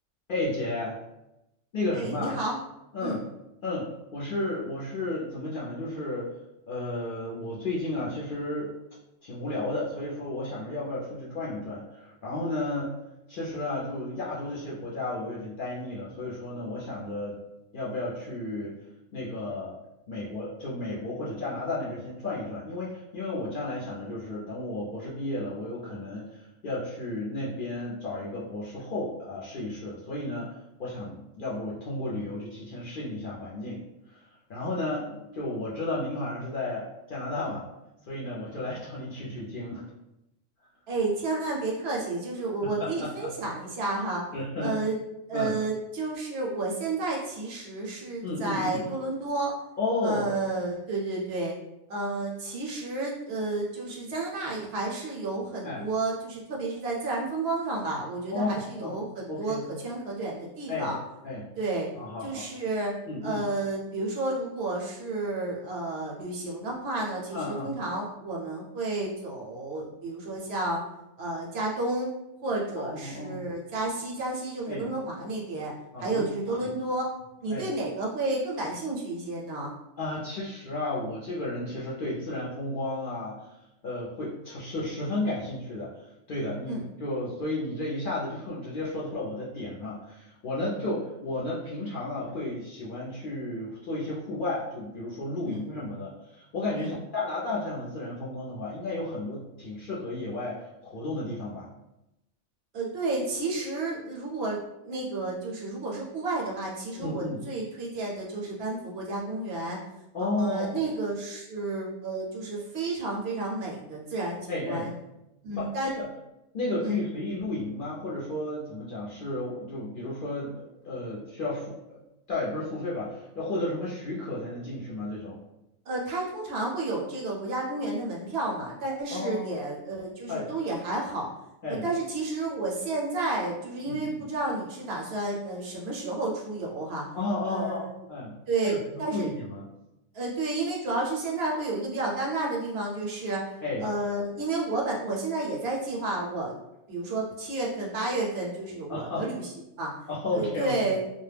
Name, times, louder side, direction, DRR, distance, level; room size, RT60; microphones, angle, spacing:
voice 1, 0.3-1.0 1.7-2.4 2.9-3.2 3.6-6.3 6.7-8.7 9.2-12.9 13.3-17.4 17.7-18.8 19.1-19.8 20.1-30.5 30.8-33.8 34.1-37.6 38.1-39.8 42.6-43.3 44.3-44.8 45.3-45.5 48.2-48.8 49.8-50.2 55.6-55.8 58.3-59.0 59.3-59.6 60.7-60.9 61.2-61.4 62.0-62.4 63.1-63.4 67.3-67.7 72.7-73.5 74.7-74.9 75.9-76.7 77.5-77.6 80.0-83.5 83.8-85.9 86.3-101.7 107.0-107.4 110.1-110.8 114.5-114.9 115.6-116.1 116.5-122.0 122.3-125.4 129.1-129.7 130.3-130.5 131.6-131.9 133.8-134.2 137.1-138.3 138.6-139.6 143.6-143.9 148.9-149.2 150.1-150.7, left 2 dB, 60° left, -6 dB, 0.6 m, -33 dB
voice 2, 1.9-2.5 3.0-3.2 40.9-44.2 44.6-45.0 45.3-49.5 50.0-51.5 51.9-61.0 61.6-61.9 62.2-62.9 63.2-70.8 71.2-72.1 72.4-75.7 76.0-77.1 77.4-79.7 86.7-86.8 95.4-95.6 96.8-96.9 102.7-104.6 104.9-109.8 110.2-114.9 115.4-115.9 116.8-117.0 125.9-131.3 131.7-137.0 137.5-137.8 138.5-139.3 140.1-146.6 146.9-149.5 149.8-149.9 150.3-151.0, right 2 dB, 65° right, -3 dB, 0.7 m, -31 dB
2.2 x 2.1 x 3.2 m, 0.91 s
omnidirectional pair, 1.3 m